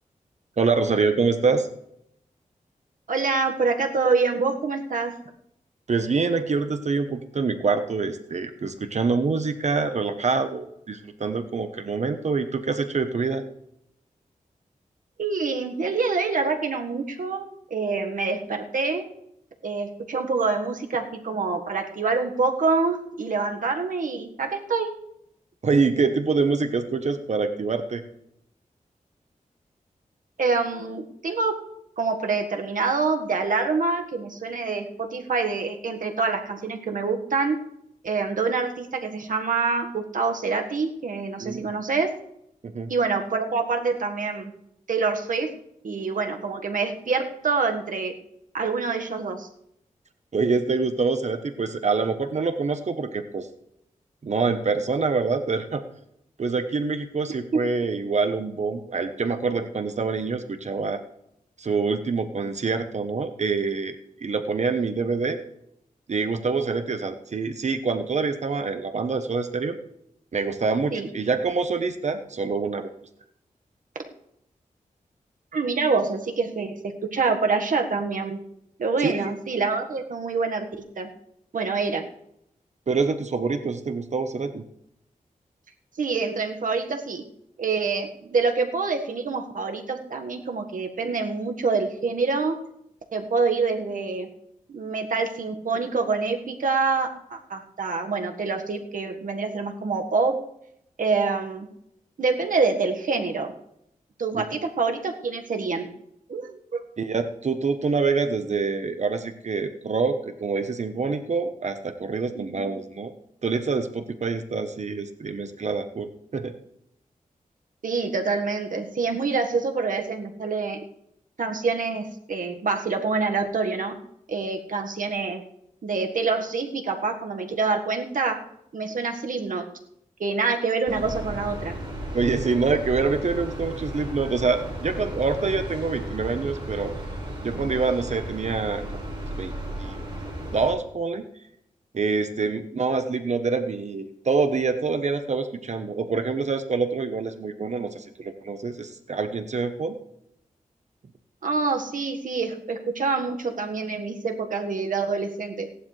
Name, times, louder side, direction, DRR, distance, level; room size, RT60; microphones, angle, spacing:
voice 1, 0.6-1.7 5.9-13.4 25.6-28.0 41.4-41.7 42.6-42.9 50.3-53.5 54.2-55.8 56.4-61.0 61.6-64.0 64.2-65.4 66.1-69.8 70.3-72.9 79.0-79.3 82.9-84.6 104.3-104.4 107.0-113.1 113.4-116.5 132.1-136.9 137.4-138.8 139.4-139.5 139.8-140.0 140.5-141.2 141.9-150.0, right 4 dB, 55° right, 8 dB, 1.0 m, -26 dB
voice 2, 3.1-5.1 15.2-19.0 19.6-24.9 30.4-31.6 32.0-37.6 38.0-42.1 42.9-44.5 44.9-45.5 45.8-48.1 48.5-49.5 57.5-57.6 70.9-71.1 75.5-78.4 78.8-80.6 81.0-81.1 81.5-82.1 86.0-87.2 87.6-92.6 93.1-94.3 94.7-100.3 101.0-101.7 102.2-103.5 104.2-105.9 106.3-106.8 112.3-112.7 117.8-120.8 121.4-123.9 124.3-125.4 125.8-128.4 128.7-129.6 130.2-131.8 137.5-137.7 151.4-155.7, right 4 dB, 75° right, 4 dB, 1.6 m, -26 dB
sound 1, 130.9-140.7, right 1 dB, 35° right, 6.2 m, -34 dB
18.0 x 11.0 x 3.3 m, 0.75 s
wide cardioid pair, 110°, 14 cm